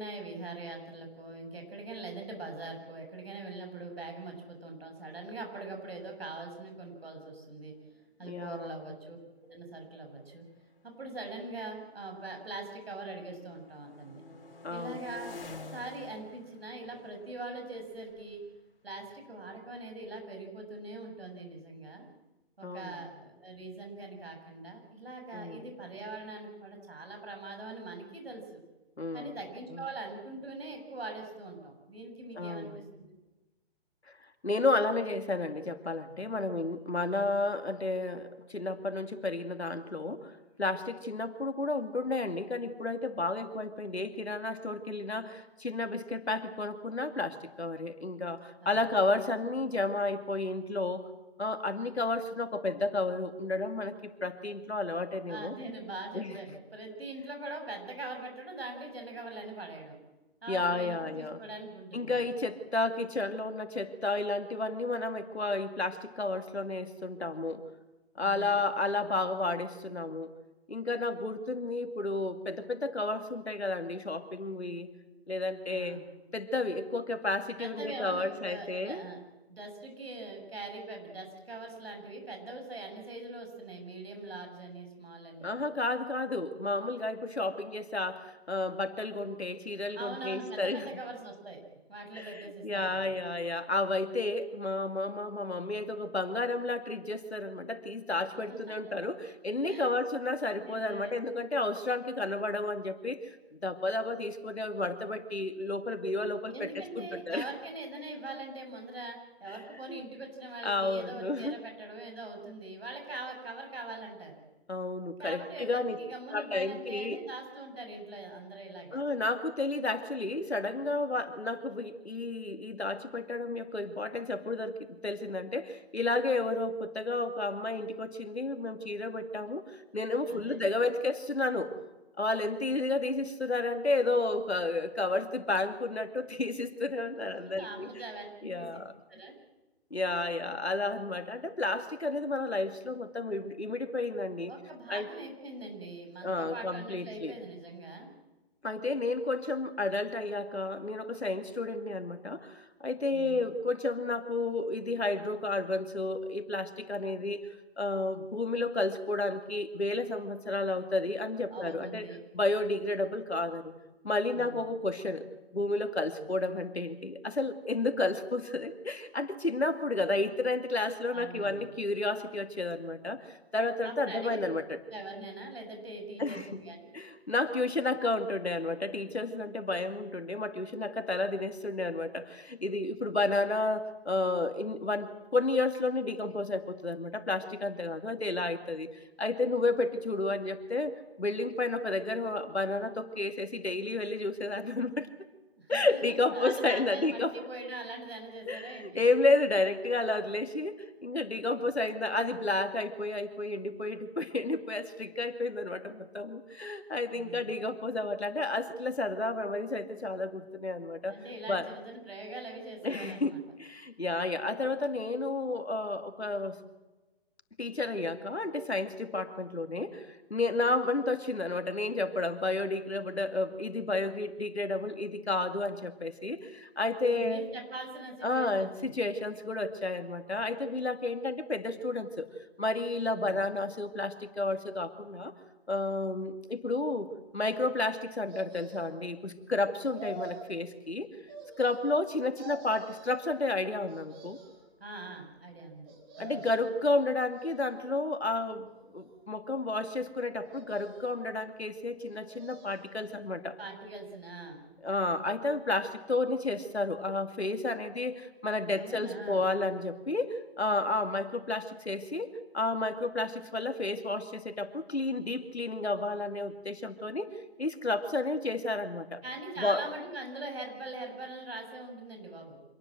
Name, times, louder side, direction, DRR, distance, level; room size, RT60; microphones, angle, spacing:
voice 1, 0.0-7.7 8.2-9.2 9.5-10.4 10.8-14.2 14.7-18.4 18.8-22.1 22.6-28.6 29.1-33.1 48.6-48.9 55.3-60.0 60.4-62.3 68.2-68.6 75.7-76.0 77.6-79.2 79.5-85.5 90.0-91.6 91.9-93.1 98.3-98.6 99.7-99.9 100.6-101.1 106.5-114.4 115.2-119.0 130.3-130.6 137.3-138.7 139.1-139.4 144.5-148.1 153.1-153.4 161.5-162.2 164.3-164.6 166.2-166.3 171.1-171.7 173.8-174.4 174.9-176.9 195.6-199.0 207.1-207.5 211.1-213.4 227.0-229.0 233.2-233.4 244.8-246.4 253.6-254.6 258.7-259.4 269.2-272.6, right 2 dB, 65° right, 3 dB, 7.4 m, -42 dB
sound 1, 7.3-7.4 7.7-8.0 8.8-12.7 13.0-19.7, left 3 dB, 55° left, 4.5 m, -51 dB
voice 2, 8.2-8.8 14.6-15.0 22.6-23.1 25.3-25.7 29.0-29.3 29.7-29.8 32.4-32.9 34.4-40.3 40.6-51.1 51.4-55.5 56.1-56.4 60.5-61.4 61.9-67.6 68.2-70.3 70.7-74.9 75.3-76.0 76.3-79.0 85.4-90.9 92.1-107.5 109.5-109.6 109.9-110.0 110.6-111.6 114.7-116.0 116.3-117.2 118.9-131.7 132.2-137.9 138.4-138.9 139.9-144.6 144.9-145.1 146.2-147.4 148.6-157.5 157.8-162.1 162.3-163.7 164.0-165.3 165.5-174.8 176.2-176.6 176.9-195.1 195.7-197.4 198.5-211.2 211.5-211.7 212.8-216.6 217.6-227.5 228.2-232.3 232.6-235.3 235.7-241.1 241.6-244.4 246.2-248.7 248.9-253.6 254.8-267.3 267.6-269.2 269.6-269.8, left 2 dB, 75° left, 8 dB, 2.5 m, -32 dB
sound 2, 238.3-239.1 239.7-240.6 241.3-242.1 242.4-243.2 243.8-244.7 245.9-246.8 247.3-248.0 248.6-249.4 250.4-251.3 252.0-252.9 253.3-253.4, right 3 dB, 20° right, 4.4 m, -47 dB
26.5 x 19.5 x 7.7 m, 1.1 s
figure-of-eight pair, 140°, 32 cm